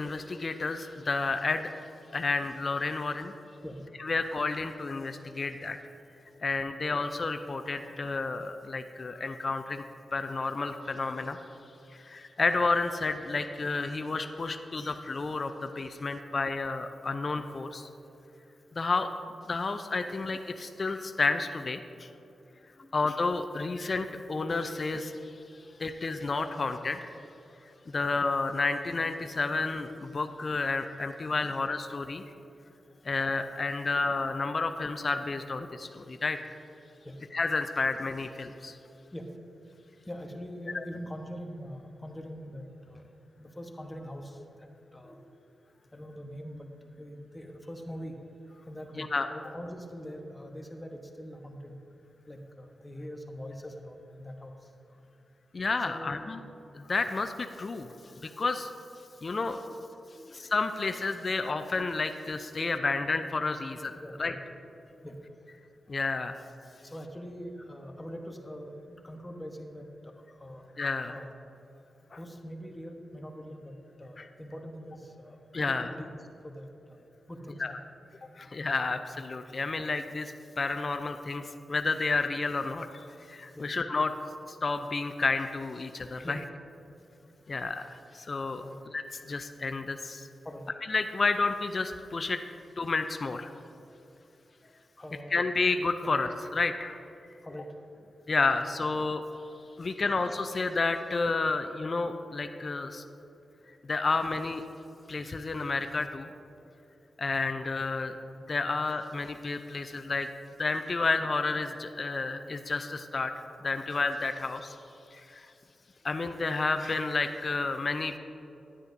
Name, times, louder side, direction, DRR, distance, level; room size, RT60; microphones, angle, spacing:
voice 1, 0.0-1.7 2.1-3.3 4.0-5.8 6.4-9.8 10.1-11.4 11.9-17.9 18.7-19.1 19.5-22.1 22.9-27.1 27.9-32.2 33.0-36.4 37.3-38.8 40.7-40.8 49.0-49.3 55.5-56.4 56.7-57.9 58.2-58.7 59.2-59.6 60.3-63.9 64.2-64.3 65.9-66.4 70.8-71.1 74.2-74.3 75.5-75.9 77.6-77.7 78.4-84.1 84.5-86.4 87.5-88.6 88.9-90.3 90.9-92.4 92.8-93.5 95.3-97.1 98.3-99.2 99.8-103.0 103.8-104.6 105.1-106.3 107.2-108.1 108.5-110.3 110.6-113.3 113.6-114.8 115.1-115.5 116.0-118.2, left 3 dB, 50° left, 8 dB, 0.4 m, -31 dB
voice 2, 22.5-23.0 25.6-26.1 33.0-33.1 37.0-37.4 39.1-39.3 40.0-45.4 45.9-48.3 48.7-51.8 52.3-55.0 55.9-56.3 60.1-60.5 61.5-61.6 64.0-64.4 64.9-65.3 66.8-71.3 72.0-78.0 78.4-78.5 83.6-83.7 86.2-86.4 86.8-86.9 87.4-87.5 88.6-88.8 90.4-90.7 93.7-93.9 94.1-94.2 94.6-94.7 95.0-95.4 96.0-96.1 97.4-98.4 100.0-100.1, equal, 20° left, 3 dB, 1.0 m, -44 dB
10.0 x 9.6 x 2.6 m, 2.8 s
cardioid pair, 50°, 0 cm